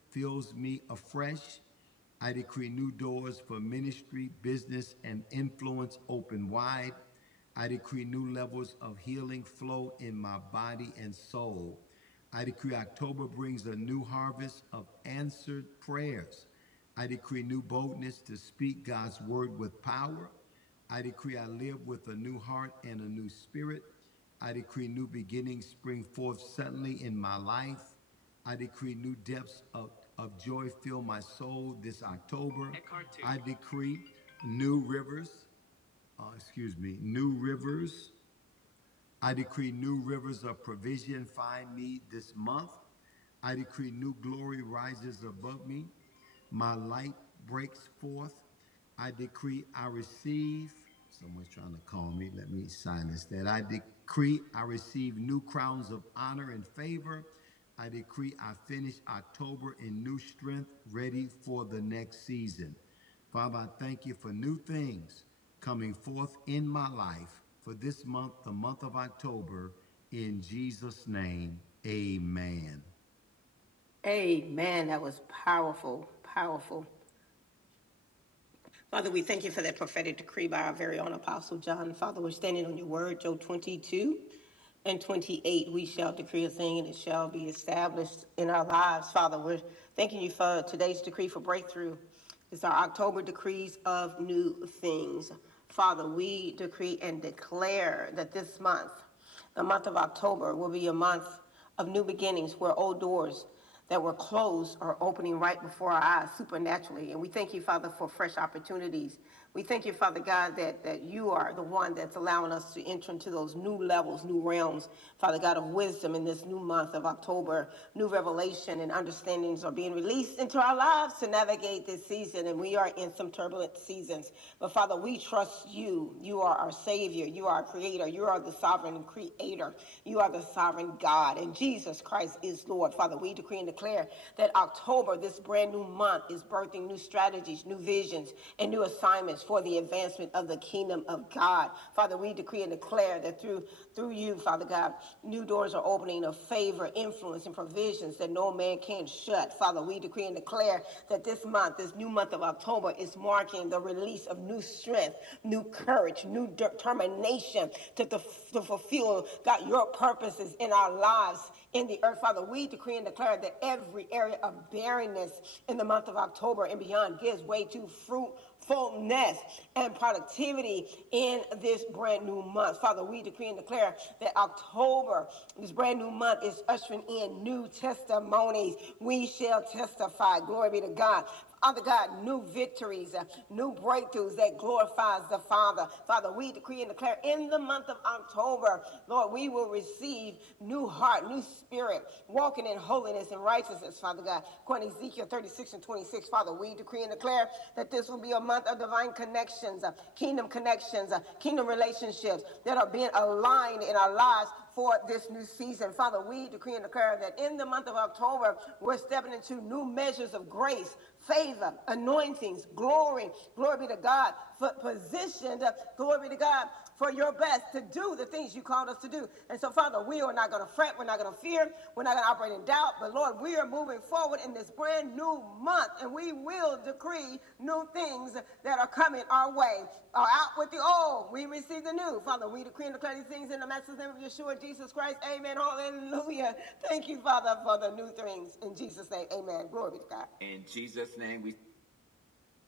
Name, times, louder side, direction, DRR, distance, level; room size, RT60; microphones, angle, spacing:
voice 1, 0.1-1.6 2.2-6.9 7.5-11.8 12.3-16.4 17.0-20.3 20.9-23.8 24.4-27.8 28.4-29.9 30.2-35.4 36.2-38.1 39.2-42.7 43.4-47.1 47.4-48.3 49.0-50.7 51.1-53.8 54.1-57.2 57.8-62.7 63.3-65.2 65.6-69.7 70.1-72.8, left 3 dB, 50° left, 13 dB, 1.1 m, -38 dB
voice 2, 74.0-76.9 78.9-84.2 84.8-89.6 90.0-92.0 92.5-95.4 95.7-98.9 99.3-101.3 101.8-103.4 103.9-168.3 168.7-204.5 204.8-210.9 211.2-214.3 214.6-216.7 217.0-229.9 230.1-240.3, left 1 dB, 5° right, 7 dB, 1.1 m, -32 dB
voice 3, 240.4-241.5, right 1 dB, 60° right, 8 dB, 1.7 m, -40 dB
27.0 x 25.5 x 6.1 m, 0.69 s
head